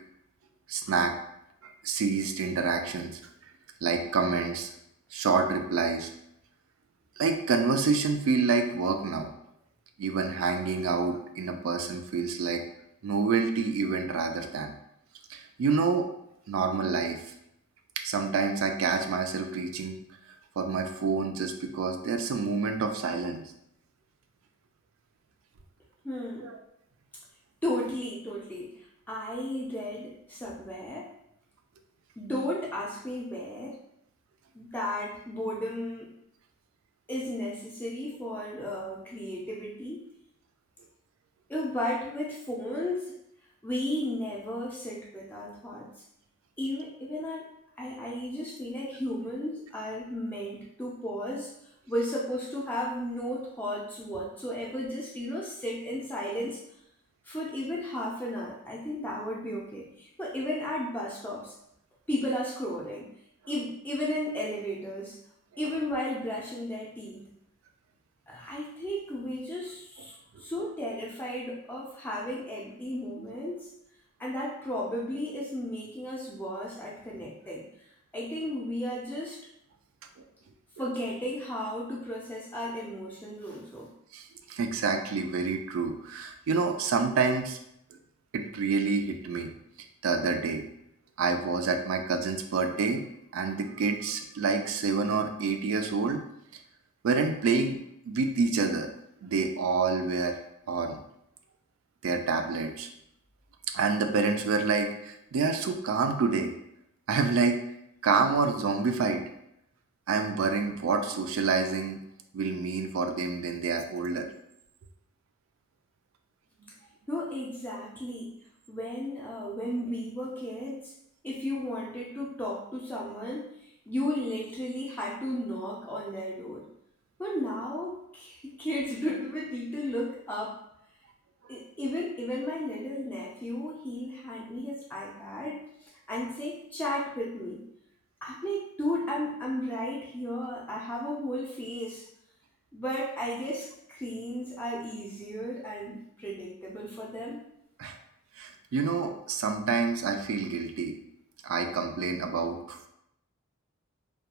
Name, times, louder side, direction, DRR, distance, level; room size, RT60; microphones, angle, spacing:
voice 1, 0.7-1.1 1.8-3.2 3.8-4.7 5.1-6.1 7.2-9.3 10.0-12.6 13.0-14.7 15.3-16.1 16.5-17.2 18.0-20.0 20.6-23.4 84.1-84.2 84.5-87.6 88.3-89.5 90.0-90.6 91.2-93.0 93.3-96.2 97.0-97.8 98.1-98.9 99.2-100.4 100.7-101.0 102.0-102.9 103.7-106.5 107.1-107.6 108.0-109.2 110.1-112.0 112.3-114.3 147.8-148.0 148.4-151.0 151.4-152.9, right 4 dB, 85° right, 6 dB, 0.3 m, -28 dB
voice 2, 26.0-26.5 27.6-28.7 29.1-31.1 32.2-33.8 34.5-36.1 37.1-40.0 41.5-43.1 43.6-45.9 46.6-47.5 47.8-51.5 51.9-56.6 57.2-61.5 62.1-63.1 63.5-65.2 65.6-67.2 68.3-73.7 74.2-77.7 78.1-79.4 80.8-83.9 117.1-118.3 118.7-120.9 121.2-123.5 123.9-126.7 127.2-130.5 131.5-137.6 138.2-142.0 142.7-147.4, left 1 dB, 10° left, -4 dB, 0.4 m, -34 dB
2.3 x 2.2 x 2.8 m, 0.77 s
head